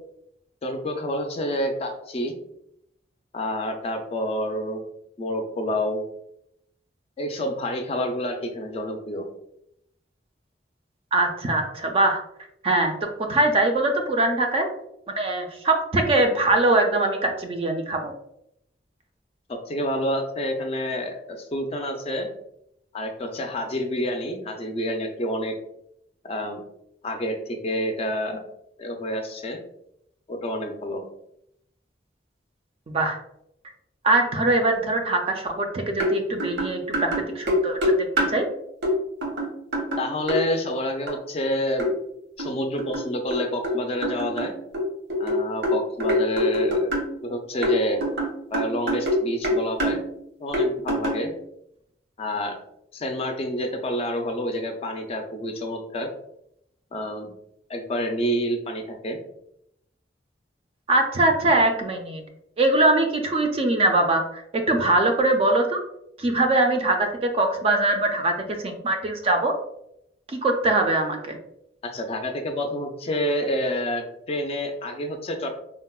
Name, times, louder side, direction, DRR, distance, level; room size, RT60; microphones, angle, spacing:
voice 1, 0.6-2.3 3.3-4.8 5.2-6.0 7.2-9.3 19.5-22.3 22.9-25.6 26.2-26.6 27.0-28.4 28.8-29.6 30.3-31.0 40.0-42.0 42.4-44.5 45.2-46.9 47.2-48.0 48.5-50.0 50.4-51.3 52.2-52.6 52.9-56.1 56.9-57.3 57.7-59.2 71.8-75.6, equal, 35° left, 4 dB, 0.4 m, -28 dB
voice 2, 11.1-12.2 12.6-12.9 13.3-14.7 15.2-18.1 32.9-33.2 34.0-38.0 38.3-38.5 60.9-62.2 62.6-65.8 66.2-68.3 68.6-69.5 70.4-71.4, right 2 dB, 35° right, 4 dB, 0.4 m, -22 dB
sound 1, 36.0-36.1 36.4-38.4 38.8-39.0 39.2-40.4 41.1-41.2 41.8-41.9 42.4-43.8 44.0-47.1 47.6-49.2 49.4-50.0 50.5-51.2, left 1 dB, 85° right, 0.8 m, -24 dB
3.7 x 2.0 x 2.2 m, 0.77 s
head